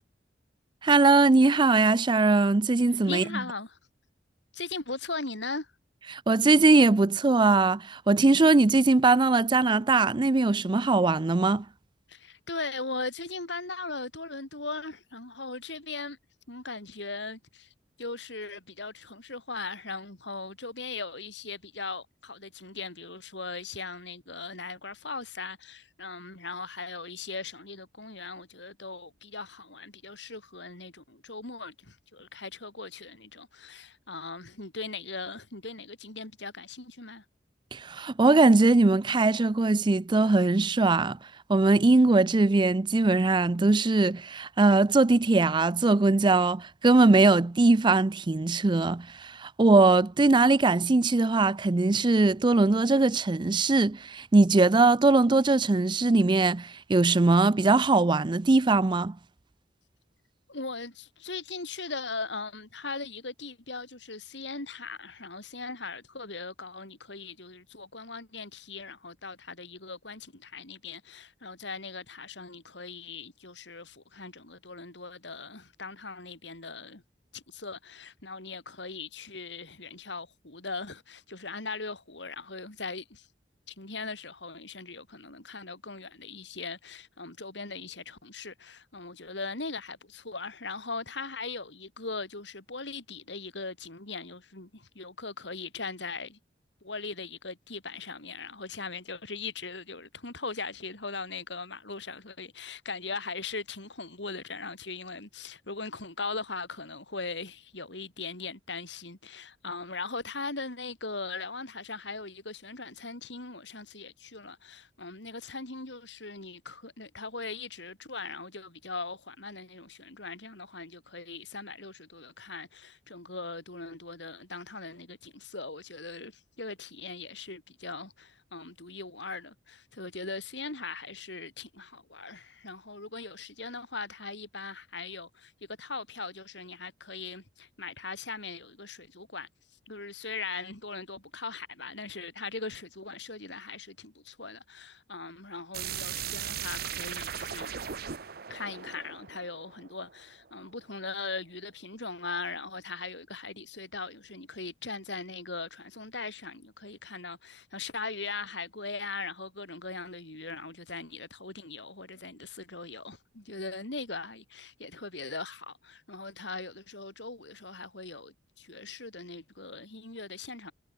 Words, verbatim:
Hello，你好呀，Sharon，最近怎么样？你好，最近不错，你呢？我最近也不错啊。我听说你最近搬到了加拿大，那边有什么好玩的吗？对，我最近搬到了多伦多，然后这边我感觉就是比较城市化，然后周边也有一些比较好的景点，比如说像那个 Niagara Falls 啊，嗯，然后还有一些省立的公园，我觉得都比较好玩，比较适合那种周末就是开车过去的那种。嗯，你对哪个你对哪个景点比较感兴趣吗？我感觉你们开车过去都很爽。我们英国这边基本上都是，呃，坐地铁啊，坐公交，根本没有地方停车。我对哪里感兴趣的话，肯定是多伦多这个城市。你觉得多伦多这个城市里面有什么比较好玩的地方吗？我最近去的，嗯，它的一个地标就是 C N 塔，然后 C N 塔特别高，你可以就是坐观光电梯，然后到它的一个观景台那边，然后在那个塔上，你可以就是俯瞰整个多伦多的 downtown 那边的景色，然后你也可以去远眺湖的，就是安大略湖，然后在晴天的时候，你甚至有可能能看到更远的一些，嗯，周边的一些城市。嗯，我觉得那个还不错。然后它还有一个就是玻璃底的一个景点，就是游客可以站在玻璃的一个地板上面，然后下面就是一直就是通透下去，透到那个马路上，所以感觉还是挺恐怖的站上去，因为如果你恐高的话，可能会有一点点担心。嗯，然后它的那个瞭望塔上还有一个旋转餐厅，我上次也去了。嗯，那个餐厅就是你可，那它会一直转，然后就比较缓慢的那种旋转，这样的话你就可以三百六十度的看整个多伦多的当趟的那个景色，我觉得这个体验也是比较嗯独一无二的，所以我觉得 C N 塔还是挺好玩儿。然后如果有时间的话，它一般还有一个套票，就是你还可以买它下面有一个水族馆。就是虽然多伦多不靠海吧，但是它这个水族馆设计的还是挺不错的。嗯，然后你有时间的话可以去看一看，然后它有很多嗯不同的鱼的品种啊，然后它还有一个海底隧道，就是你可以站在那个传送带上，你就可以看到像鲨鱼啊、海龟啊，然后各种各样的鱼，然后就在你的头顶游或者在你的四周游，觉得那个也特别的好。然后它有的时候周五的时候还会有爵士的那个音乐的现场。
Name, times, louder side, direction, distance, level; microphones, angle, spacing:
voice 1, 0.8-3.2 6.1-11.7 37.7-41.2 41.5-59.2, right 3 dB, 25° right, 0.5 m, -21 dB
voice 2, 3.1-3.8 4.5-5.7 12.1-16.2 16.5-17.7 18.0-37.2 60.5-77.0 77.3-83.3 83.7-96.4 96.8-139.5 139.9-147.7 148.5-170.7, left 4 dB, 75° left, 3.4 m, -39 dB
sound 1, 145.7-150.5, right 8 dB, 55° right, 0.9 m, -38 dB
head